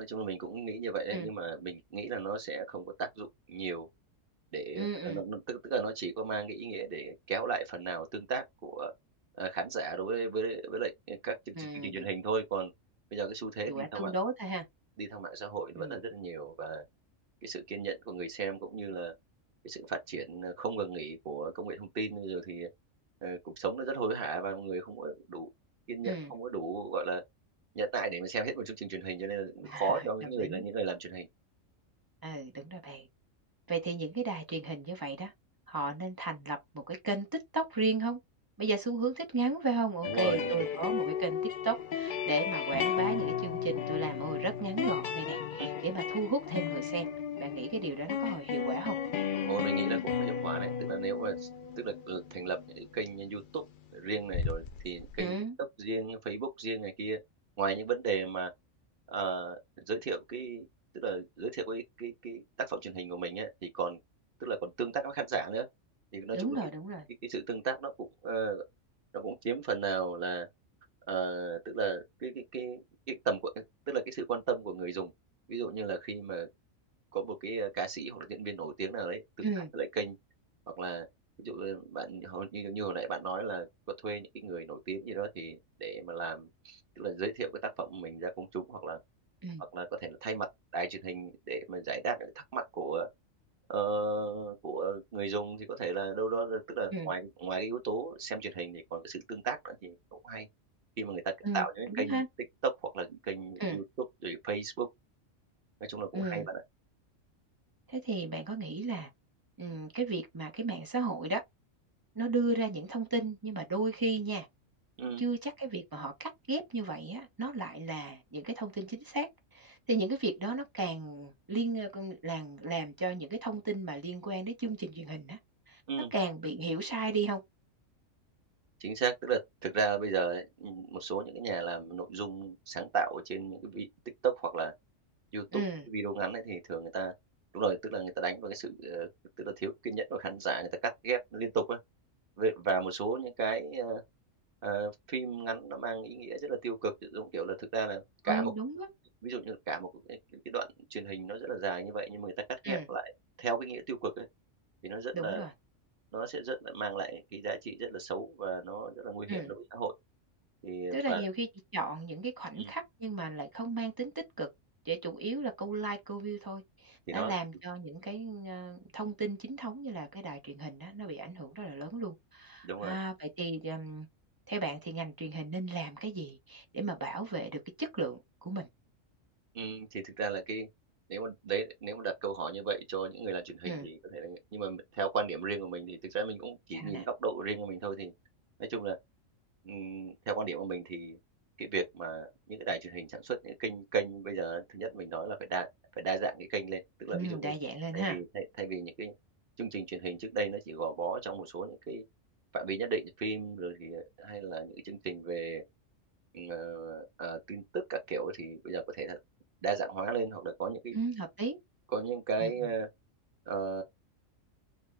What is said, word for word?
Nói chung là mình cũng nghĩ như vậy đấy, Ừm. nhưng mà mình nghĩ là nó sẽ không có tác dụng nhiều để Ừm, ờ, ừm. nó nó tức tức là nó chỉ có mang cái ý nghĩa để kéo lại phần nào tương tác của, ờ, khán giả đối với với với lại, ờ, các chương trình chương trình truyền Ừm. hình thôi. Còn bây giờ cái xu thế Hiệu đi quả theo tương mạng đối thôi ha. đi theo mạng xã hội vẫn là Ừm. rất là nhiều, và cái sự kiên nhẫn của người xem cũng như là cái sự phát triển, ờ, không ngừng nghỉ của công nghệ thông tin bây giờ thì, ờ, cuộc sống nó rất hối hả và mọi người không có đủ kiên nhẫn, Ừm. không có đủ, gọi là, nhẫn nại để mà xem hết một chương trình truyền hình, cho nên là cũng khó cho những Đồng người là ý. những người làm truyền hình. Ừ, đúng rồi bạn. Vậy thì những cái đài truyền hình như vậy đó, họ nên thành lập một cái kênh TikTok riêng hông? Bây giờ xu hướng thích ngắn, phải hông? Ô Đúng rồi. kê, tôi có một cái kênh TikTok để mà quảng bá những cái chương trình tôi làm, ôi, rất ngắn gọn đây nè, để mà thu hút thêm người xem. Bạn nghĩ cái điều đó nó có hồi hiệu quả hông? Ôi, mình nghĩ là cũng hiệu quả đấy, tức là nếu mà s tức là, ừ, thành lập những cái kênh YouTube riêng này, rồi thì kênh Ừm. TikTok riêng, Facebook riêng này kia. Ngoài những vấn đề mà, ờ, giới thiệu cái tức là giới thiệu cái cái cái tác phẩm truyền hình của mình á, thì còn tức là còn tương tác với khán giả nữa. Thì nói chung Đúng là cái rồi, đúng rồi. cái cái sự tương tác nó cũng, ờ, nó cũng chiếm phần nào là, ờ, tức là cái cái cái cái tầm của cái tức là cái sự quan tâm của người dùng. Ví dụ như là khi mà có một cái, a, ca sĩ hoặc là diễn viên nổi tiếng nào đấy tương tác Ừm. với lại kênh, hoặc là ví dụ như bạn hồi như như hồi nãy bạn nói là có thuê những cái người nổi tiếng gì đó thì để mà làm tức là giới thiệu cái tác phẩm của mình ra công chúng, hoặc là Ừm. hoặc là có thể là thay mặt đài truyền hình để mà giải đáp những thắc mắc của, ờ, của người dùng, thì có thể là đâu đó là tức là Ừm. ngoài ngoài cái yếu tố xem truyền hình thì còn cái sự tương tác nữa thì cũng hay. Khi mà người ta Ừm, tạo những cái đúng kênh ha. TikTok hoặc là kênh Ừm. YouTube rồi Facebook, nói chung là cũng hay Ừm. bạn ạ. Thế thì bạn có nghĩ là, ừm, cái việc mà cái mạng xã hội đó, nó đưa ra những thông tin nhưng mà đôi khi nha, Ừm. chưa chắc cái việc mà họ cắt ghép như vậy á, nó lại là những cái thông tin chính xác. Thì những cái việc đó nó càng liên ơ, con làng làm cho những cái thông tin mà liên quan đến chương trình truyền hình á, nó Ừm. càng bị hiểu sai đi hông? Chính xác, tức là thực ra bây giờ ấy, ừm, một số những cái nhà làm nội dung sáng tạo ở trên những cái vi TikTok hoặc là YouTube, Ừm. cái video ngắn ấy thì thường người ta đúng rồi, tức là người ta đánh vào cái sự, ờ, tức là thiếu kiên nhẫn của khán giả, người ta cắt ghép liên tục á. V và một số những cái, ơ, ờ, phim ngắn nó mang ý nghĩa rất là tiêu cực, giống kiểu là, thực ra là cả một Ừm, đúng á. ví dụ như là cả một cái cái cái đoạn truyền hình nó rất là dài như vậy, nhưng mà người ta cắt ghép Ừm. lại theo cái nghĩa tiêu cực ấy, thì nó rất Đúng là rồi. nó sẽ rất là mang lại cái giá trị rất là xấu và nó rất là nguy hiểm Ừm. đối với xã hội. Thì, ờ, Tức là và nhiều khi chỉ chọn những cái khoảnh Ừm. khắc nhưng mà lại không mang tính tích cực, để chủ yếu là câu like, câu view thôi, Thì đã đó làm cho những cái, ơ, thông tin chính thống như là cái đài truyền hình á, nó bị ảnh hưởng rất là lớn luôn. Đúng rồi. À, vậy thì, ừm, theo bạn thì ngành truyền hình nên làm cái gì để mà bảo vệ được cái chất lượng của mình? Ừm, thì thực ra là cái nếu mà đấy, nếu mà đặt câu hỏi như vậy cho những người làm truyền hình Ừm. thì có thể là nhưng mà m theo quan điểm riêng của mình thì thực ra mình cũng chỉ Sao nhìn nào? góc độ riêng của mình thôi, thì nói chung là, ừm, theo quan điểm của mình thì cái việc mà những cái đài truyền hình sản xuất những kênh kênh bây giờ á, thứ nhất mình nói là phải đa phải đa dạng cái kênh lên. Tức là ví dụ Ừm, như đa dạng lên thay vì ha. thay thay vì những cái chương trình truyền hình trước đây nó chỉ gò bó trong một số những cái phạm vi nhất định, phim rồi thì, ờ hay là những cái chương trình về, ừm, ờ, ờ, tin tức các kiểu thì bây giờ có thể là đa dạng hóa lên, hoặc là có những cái Ừm, hợp lý. có những cái, Ừm, ừm. ơ, ờ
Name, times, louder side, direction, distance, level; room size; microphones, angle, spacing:
voice 1, 0.0-3.9 4.5-8.9 9.4-12.7 13.1-14.1 15.0-16.8 17.4-19.1 19.6-22.7 23.2-25.5 25.9-27.2 27.7-31.3 40.0-40.7 45.6-45.7 49.4-51.5 51.8-53.6 53.9-55.3 55.8-57.2 57.6-58.5 59.1-60.7 60.9-64.0 64.4-65.7 66.1-66.6 67.2-67.9 68.2-68.6 69.1-70.5 71.1-75.1 75.5-76.5 77.1-79.4 79.7-80.2 80.8-81.1 81.4-83.7 84.0-89.0 89.7-90.5 90.7-93.1 93.7-100.5 101.0-102.2 102.6-103.8 104.2-104.9 105.9-106.6 115.0-115.2 125.9-126.1 128.8-133.9 134.2-134.7 135.3-137.1 137.5-139.1 139.4-141.8 142.4-144.0 144.6-148.5 149.2-152.3 152.7-153.1 153.4-154.3 154.8-155.4 156.1-159.9 160.6-161.3 162.6-162.7 167.1-167.3 172.6-173.0 179.5-180.7 181.1-188.1 188.6-189.0 189.6-191.2 191.6-195.7 196.0-197.5 197.9-199.1 199.6-202.0 202.5-205.6 206.3-209.2 209.6-211.0 211.9-212.9 213.5-213.8, right 5 dB, 50° right, 1.0 m, -35 dB
voice 2, 4.8-5.2 11.6-12.0 13.7-14.7 15.8-16.0 26.0-26.3 29.6-30.0 30.4-30.6 32.2-33.1 33.7-35.3 35.7-37.3 37.5-38.2 38.6-47.1 47.4-49.0 55.2-55.5 66.3-67.1 79.4-79.7 89.4-89.6 96.9-97.1 101.4-102.3 103.6-103.8 106.1-106.5 107.9-109.1 109.6-111.4 112.1-114.5 115.2-125.4 125.7-125.8 126.1-127.4 135.5-135.8 148.3-148.9 152.6-152.9 155.1-155.5 159.3-159.5 160.9-161.5 161.7-164.5 164.9-174.1 174.5-178.7 183.6-183.9 186.7-187.0 197.1-198.2 210.9-211.6 212.4-212.7, right 3 dB, 20° right, 0.6 m, -35 dB
sound 1, 40.0-53.2 54.3-55.2, left 8 dB, 65° left, 0.5 m, -34 dB
4.1 x 2.1 x 3.3 m
omnidirectional pair, 1.4 m